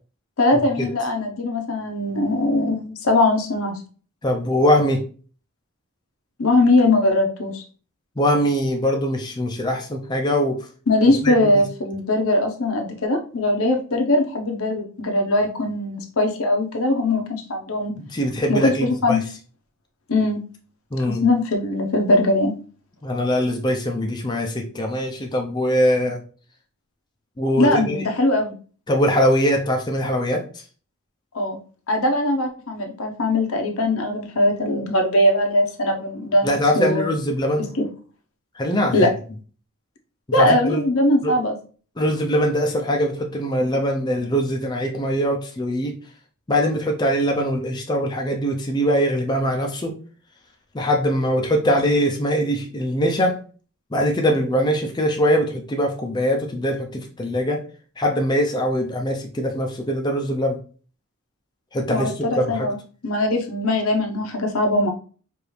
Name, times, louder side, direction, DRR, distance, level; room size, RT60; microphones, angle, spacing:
voice 1, 0.4-3.8 6.4-7.6 10.9-17.9 18.5-19.2 20.1-20.4 21.0-22.5 27.6-28.5 31.3-31.6 31.9-37.1 37.8-37.9 38.9-39.1 40.3-41.5 61.9-62.8 63.0-64.9, left 1 dB, 80° left, 3 dB, 0.9 m, -20 dB
voice 2, 4.2-5.0 8.2-10.7 11.2-11.6 18.0-19.2 20.9-21.2 23.0-26.2 27.4-28.0 28.9-30.4 36.4-37.6 38.6-39.1 40.4-40.8 41.2-41.3 42.0-46.0 46.5-49.9 50.7-53.4 53.9-57.6 58.0-60.6 61.7-62.7, equal, 20° left, 1 dB, 0.5 m, -22 dB
4.8 x 2.6 x 3.2 m, 0.39 s
head